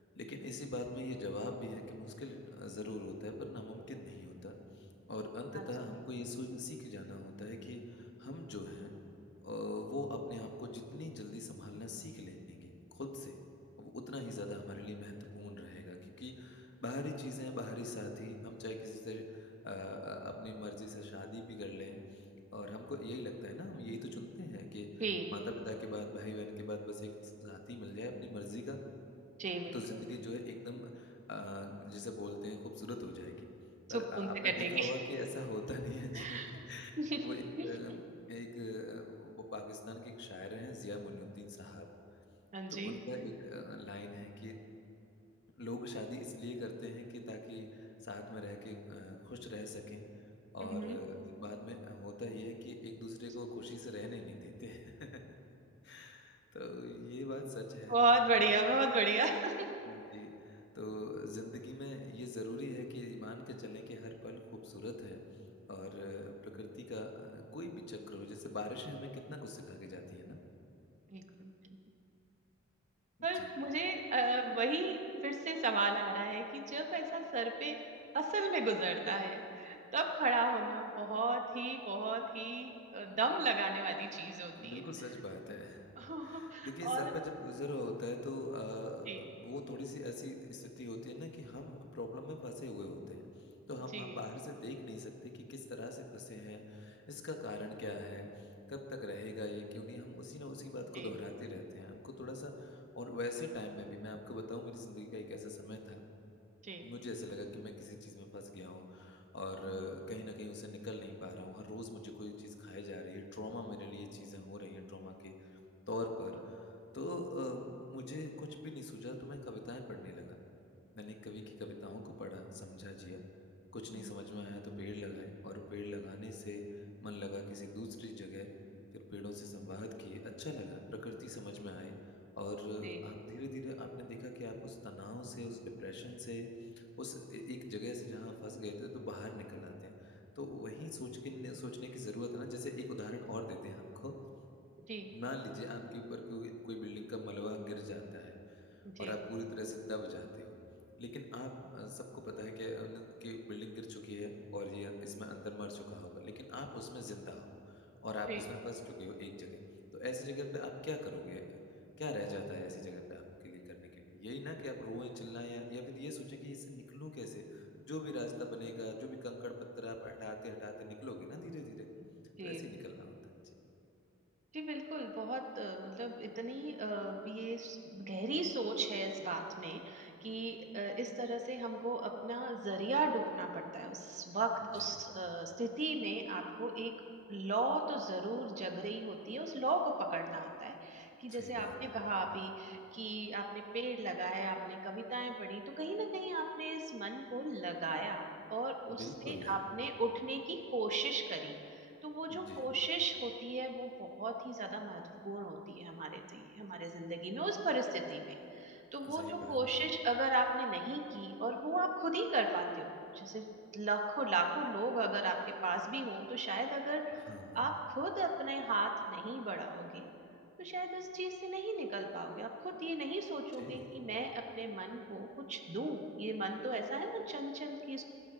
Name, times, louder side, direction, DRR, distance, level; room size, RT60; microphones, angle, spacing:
voice 1, 0.2-8.9 9.4-13.4 13.8-22.2 22.5-24.9 25.3-28.8 29.7-33.3 33.9-36.9 37.2-41.9 42.7-44.6 45.6-50.0 50.5-55.2 55.8-58.0 58.5-58.6 59.8-65.2 65.7-70.4 73.3-73.5 84.5-85.9 86.2-93.2 93.7-106.0 106.8-115.5 115.9-120.4 120.9-123.2 123.7-128.5 128.9-131.9 132.4-144.2 145.1-148.7 149.0-150.6 151.0-159.6 159.9-161.6 162.0-171.9 172.4-173.2 173.4-173.5 184.6-184.9 191.3-192.0 198.9-199.6 202.3-202.7 209.0-209.8 217.1-217.7 223.6-224.0, left 2 dB, 55° left, 4 dB, 1.2 m, -43 dB
voice 2, 29.4-29.8 33.9-34.9 36.2-36.5 37.0-37.2 37.6-37.7 42.5-42.9 50.7-51.0 57.9-59.7 71.1-71.8 73.2-77.8 78.1-84.8 86.0-87.1 89.1-89.2 93.9-94.2 100.9-101.1 106.6-106.9 123.9-124.0 132.8-133.0 144.9-145.1 148.8-149.1 158.3-158.4 172.4-172.7 174.5-186.9 187.3-198.2 198.5-213.4 213.7-215.4 215.6-217.3 217.5-220.1 220.6-228.0, right 2 dB, 35° right, 5 dB, 1.0 m, -36 dB
20.5 x 12.0 x 3.8 m, 2.8 s
head